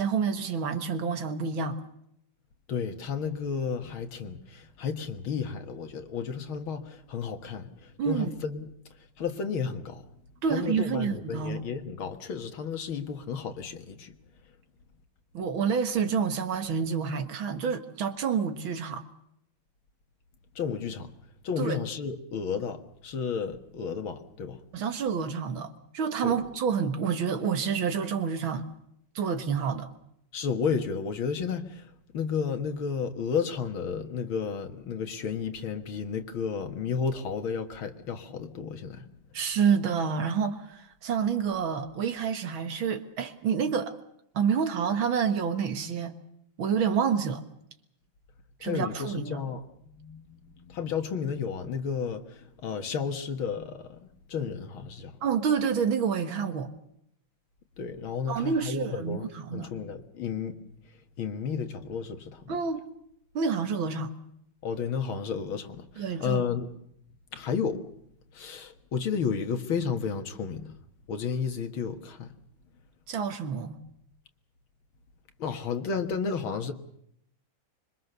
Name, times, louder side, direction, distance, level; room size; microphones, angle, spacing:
voice 1, 0.0-1.8 8.0-8.4 10.4-11.6 15.3-19.1 21.6-21.8 24.7-28.7 29.2-29.9 39.3-44.0 44.3-46.2 46.6-47.4 48.6-49.4 55.2-56.7 58.3-59.7 62.5-62.8 63.3-64.1 66.0-66.4 73.1-73.8, right 6 dB, 75° right, 2.4 m, -28 dB
voice 2, 2.7-8.7 9.2-10.1 10.5-14.1 20.6-21.1 21.4-24.6 26.2-26.3 30.3-39.1 48.6-49.6 49.9-55.2 57.8-60.6 61.2-62.5 64.6-66.7 67.3-67.8 68.3-70.7 71.1-72.3 75.4-76.7, left 6 dB, 80° left, 2.5 m, -32 dB
25.5 x 23.0 x 6.8 m
omnidirectional pair, 2.2 m